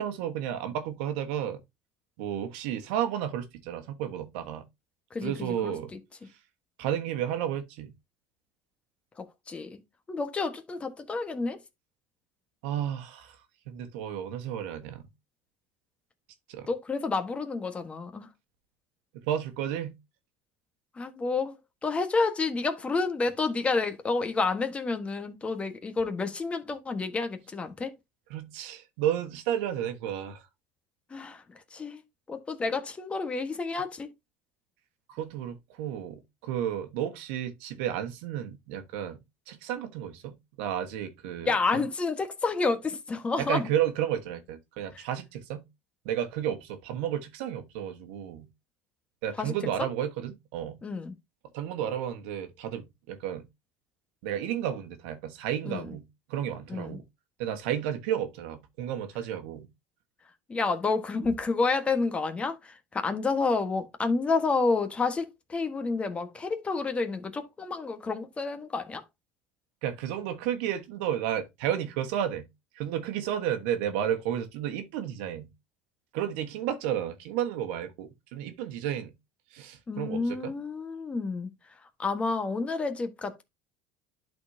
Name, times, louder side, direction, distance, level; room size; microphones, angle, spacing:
voice 1, 0.0-1.6 2.2-4.6 5.2-5.9 6.8-7.9 12.6-13.4 13.7-15.1 16.5-16.7 19.1-19.9 28.3-30.4 35.1-39.2 39.5-41.8 43.4-45.6 46.0-48.5 49.2-50.8 51.5-53.5 54.2-57.0 57.4-59.7 69.8-72.5 72.7-75.5 76.1-79.1 79.5-80.5, right 10 dB, 80° right, 1.3 m, -32 dB
voice 2, 5.1-5.7 9.2-9.8 10.1-11.6 16.7-18.3 21.0-27.9 31.1-31.4 31.7-32.0 32.3-34.1 41.5-43.7 49.4-49.5 50.8-51.1 55.6-55.9 56.7-57.0 60.5-69.0 79.9-81.5 82.0-83.4, left 4 dB, 20° left, 1.3 m, -29 dB
11.5 x 4.3 x 2.7 m
supercardioid pair, 125°, 6 cm